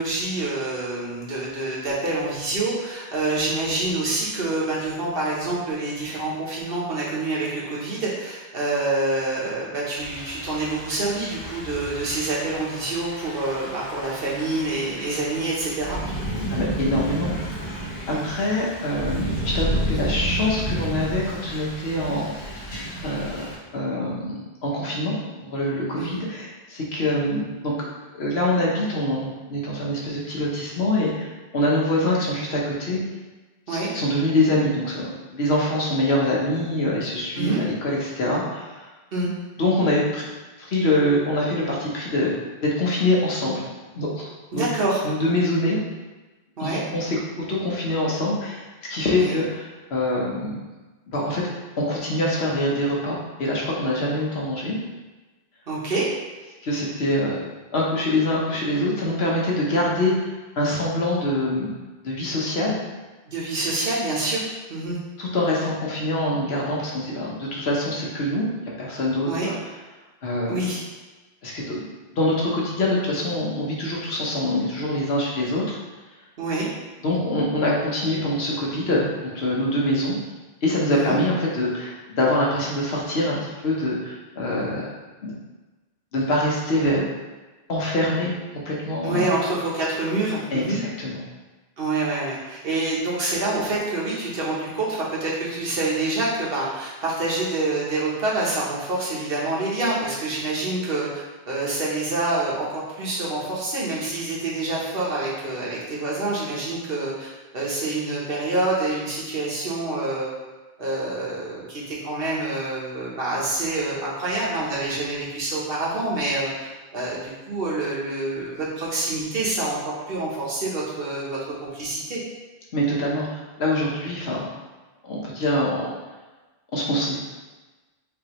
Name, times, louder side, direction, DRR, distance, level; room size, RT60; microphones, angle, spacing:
voice 1, 0.0-16.0 18.1-18.3 26.0-26.1 33.7-33.9 37.3-37.6 39.1-39.3 44.5-45.0 46.6-46.8 49.1-49.4 55.7-56.1 63.3-65.0 69.3-69.5 70.5-70.8 76.4-76.7 80.9-81.2 89.0-90.8 91.8-110.3 110.8-122.2 124.3-124.4, right 2 dB, 65° right, -5 dB, 1.3 m, -27 dB
Thunder / Rain, 10.0-23.6, right 1 dB, 50° left, 1.3 m, -31 dB
voice 2, 16.5-17.3 17.8-17.9 18.2-22.3 23.0-23.5 23.7-27.7 28.1-33.0 33.7-37.5 37.8-38.9 39.6-40.3 40.6-42.4 42.8-43.6 43.9-44.7 45.0-45.8 46.6-47.2 47.5-48.6 48.9-50.6 51.1-54.8 56.6-57.4 57.7-61.7 62.0-62.8 65.2-68.5 68.8-69.3 70.2-70.6 71.4-75.8 77.0-80.2 80.6-84.9 85.2-85.3 86.1-87.1 87.7-88.3 88.6-89.3 90.5-91.2 122.7-124.5 125.0-125.9 126.7-127.2, left 1 dB, 80° left, -3 dB, 1.2 m, -24 dB
5.3 x 2.9 x 3.0 m, 1.2 s
omnidirectional pair, 1.1 m